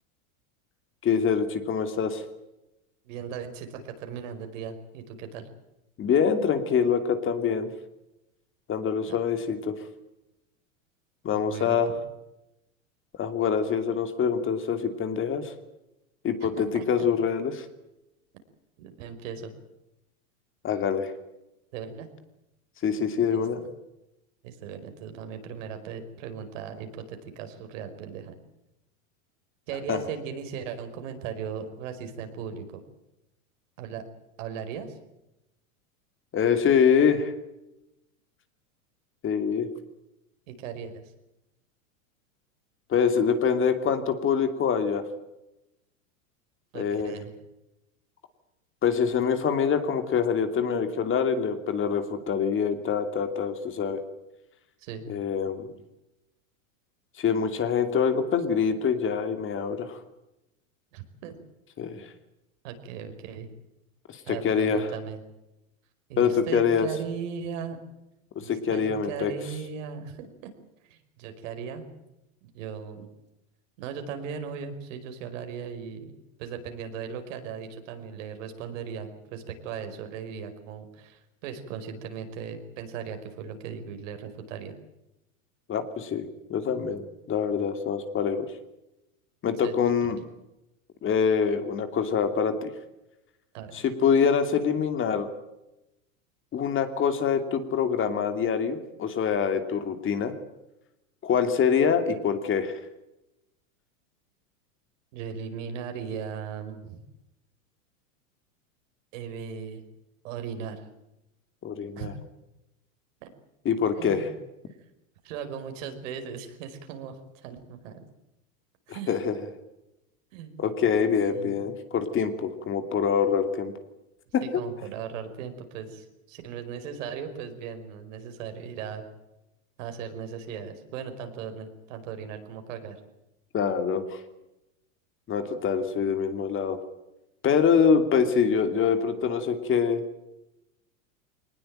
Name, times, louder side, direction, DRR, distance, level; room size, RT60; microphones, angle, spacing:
voice 1, 1.0-2.2 6.0-7.7 8.7-9.7 11.2-11.9 13.2-15.5 16.2-17.6 20.6-21.1 22.8-23.6 29.9-30.0 36.3-37.3 39.2-39.7 42.9-45.0 46.7-47.2 48.8-54.0 55.1-55.7 57.2-60.0 61.8-62.0 64.1-64.9 66.2-66.9 68.4-69.3 85.7-88.5 89.4-90.2 91.0-92.7 93.7-95.3 96.5-100.3 101.2-102.8 111.6-112.1 113.6-114.3 119.1-119.3 120.6-123.7 124.3-124.6 133.5-134.0 135.3-136.8 137.4-140.0, left 7 dB, 30° left, 8 dB, 2.8 m, -25 dB
voice 2, 3.0-5.5 9.1-9.2 11.3-12.0 16.4-16.8 18.8-19.5 21.7-22.1 23.3-23.7 24.4-28.3 29.7-32.8 33.8-34.0 34.4-35.0 40.5-41.0 46.7-47.3 54.8-55.1 60.9-61.3 62.6-63.5 64.3-65.2 66.1-67.8 68.4-70.3 70.9-71.9 72.5-73.1 73.8-76.1 76.4-84.7 89.6-89.9 93.5-93.7 105.1-107.0 109.1-109.8 110.2-110.9 112.0-112.2 113.2-113.3 113.9-114.3 115.2-118.0 118.9-119.2 120.3-120.5 121.3-121.7 124.4-129.0 129.8-133.0, right 7 dB, 65° right, 6 dB, 5.1 m, -38 dB
22.5 x 19.5 x 9.0 m, 0.92 s
hypercardioid pair, 120°, 41 cm